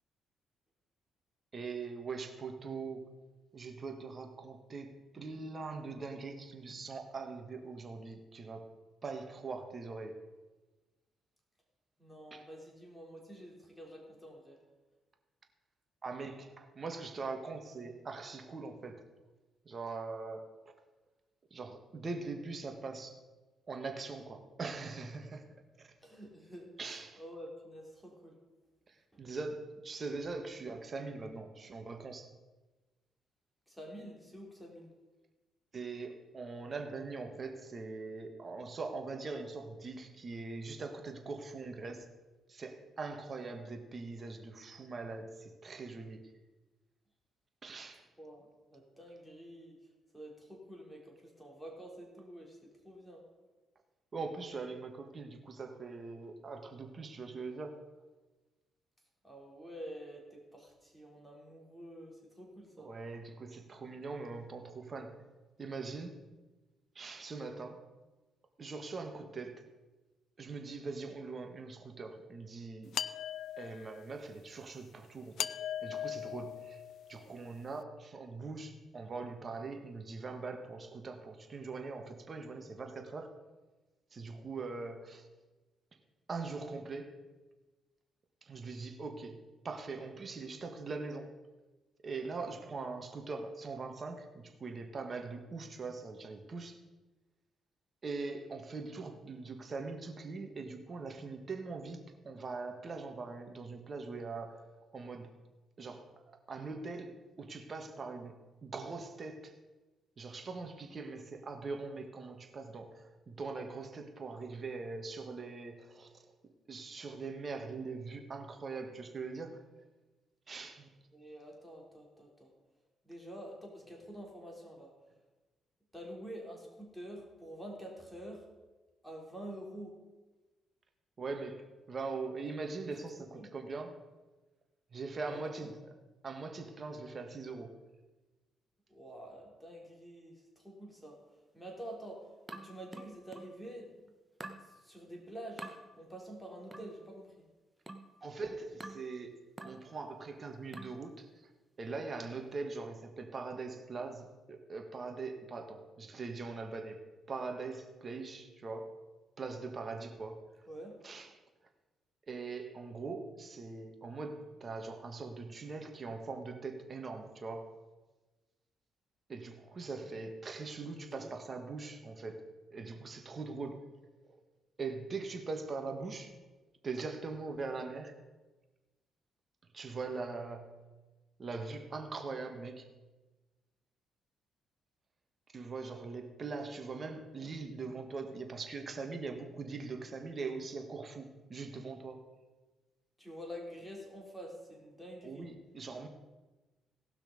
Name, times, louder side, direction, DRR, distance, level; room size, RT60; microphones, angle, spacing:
voice 1, 1.5-3.2 3.5-8.7 9.0-10.3 12.3-12.4 16.0-19.1 19.6-20.5 21.5-23.2 23.7-25.9 26.8-27.2 28.9-32.3 35.7-42.1 42.5-46.3 47.6-48.1 54.1-57.9 62.8-65.3 65.6-66.3 66.9-67.8 68.6-69.7 70.4-73.0 73.6-76.8 77.1-83.4 84.1-85.3 86.3-87.2 88.4-91.3 92.0-96.8 98.0-105.3 105.8-106.1 106.5-109.6 110.2-116.2 116.7-119.6 120.5-120.9 131.2-133.9 134.9-135.9 136.2-137.8 148.2-149.3 149.6-151.3 151.8-159.0 159.4-160.5 161.0-161.3 162.3-167.8 169.3-173.9 174.3-174.4 174.8-176.3 176.8-178.1 179.7-180.8 181.4-182.9 185.5-192.2 195.2-196.1, right 4 dB, 40° right, 5 dB, 1.7 m, -42 dB
voice 2, 12.0-14.6 26.0-26.7 27.2-28.4 29.1-29.2 33.7-34.9 48.2-49.8 50.1-53.2 59.2-62.9 121.1-122.5 123.0-124.9 125.9-128.5 129.0-130.0 133.3-133.5 135.3-135.7 138.9-141.2 141.5-144.0 144.6-147.4 160.7-161.0 171.2-171.3 193.2-195.5, equal, ahead, -1 dB, 3.5 m, -48 dB
sound 1, 72.9-74.0 75.4-77.3, left 10 dB, 70° left, 0.3 m, -39 dB
sound 2, 142.5-143.6 144.4-144.7 145.6-145.8 146.7-147.0 147.9-148.1 148.8-149.1 149.6-149.8 150.7-151.0, right 2 dB, 15° right, 1.2 m, -47 dB
17.5 x 6.0 x 5.2 m, 1.2 s
cardioid pair, 90°, 0 cm